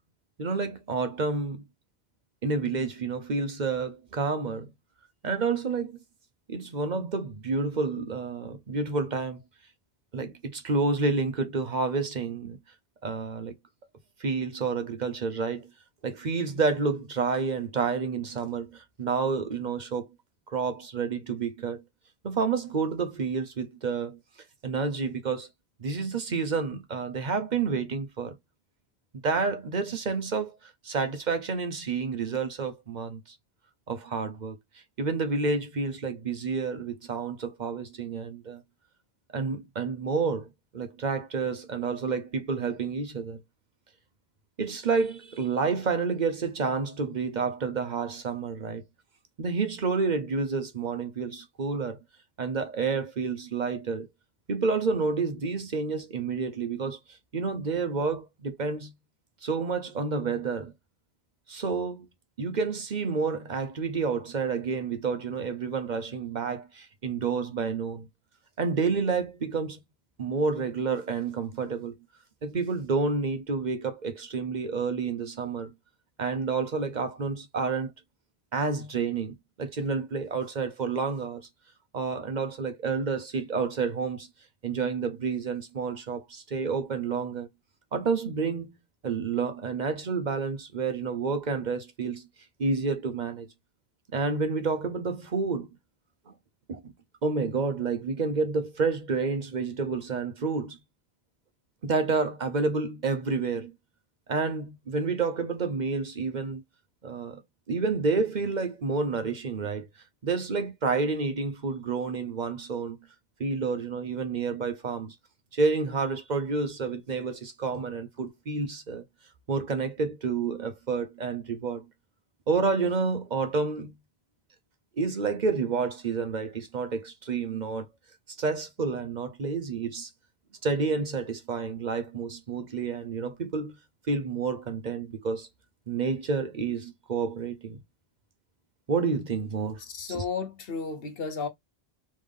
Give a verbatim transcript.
You know, like autumn in a village, you know, feels uh, calmer, and also like it's one of the beautiful, uh, beautiful time. Like it's closely linked to harvesting, uh, like fields or agriculture, right? Like fields that look dry and tiring in summer now, you know, show crops ready to be cut. The farmers go to the fields with uh, energy because this is the season uh, they have been waiting for. That there's a sense of satisfaction in seeing results of months of hard work. Even the village feels like busier with sounds of harvesting and uh, and and more like tractors and also like people helping each other. It's like life finally gets a chance to breathe after the harsh summer, right? The heat slowly reduces, morning feels cooler, and the air feels lighter. People also notice these changes immediately because you know their work depends so much on the weather. So you can see more activity outside again without you know everyone rushing back indoors by noon. And daily life becomes more regular and comfortable. Like people don't need to wake up extremely early in the summer, and also like afternoons aren't as draining. Like children play outside for long hours, uh, and also like elders sit outside homes enjoying the breeze, and small shops stay open longer. Autumns bring a, lo- a natural balance where you know work and rest feels easier to manage. And when we talk about the food, oh my god, like we can get the fresh grains, vegetables and fruits that are available everywhere. And when we talk about the meals, even uh, even they feel like more nourishing, right? There's like pride in eating food grown in one's own field or you know even nearby farms. Sharing harvest produce uh, with neighbors is common, and food feels uh, more connected to effort and reward. Overall, you know autumn is like a reward season, right? It's not extreme, not stressful, and not lazy. It's steady and satisfying. Life moves smoothly, and you know, people feel more content because nature is cooperating. What do you think more? So true because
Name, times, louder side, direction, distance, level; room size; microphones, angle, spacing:
voice 1, 0.4-1.6 2.4-4.7 5.2-6.0 6.5-9.4 10.1-12.6 13.0-13.6 14.2-15.7 16.0-20.1 20.5-21.8 22.2-24.2 24.6-25.5 25.8-28.4 29.2-33.4 33.9-38.6 39.3-43.4 44.6-48.8 49.4-52.0 52.4-54.1 54.5-58.9 59.4-60.7 61.5-62.1 62.4-68.1 68.6-69.8 70.2-71.9 72.4-75.7 76.2-77.9 78.5-81.5 81.9-84.3 84.6-87.5 87.9-88.7 89.0-92.3 92.6-93.5 94.1-95.7 96.3-96.4 96.7-96.8 97.2-100.8 101.8-103.7 104.3-106.6 107.0-107.4 107.7-109.9 110.2-113.0 113.4-115.1 115.5-119.0 119.5-121.9 122.5-123.9 125.0-127.9 128.3-130.1 130.6-133.8 134.1-135.5 135.9-137.8 138.9-140.2, right 4 dB, 50° right, 0.8 m, -29 dB
voice 2, 139.8-141.5, left 5 dB, 70° left, 1.0 m, -33 dB
3.5 x 3.1 x 3.5 m
omnidirectional pair, 1.0 m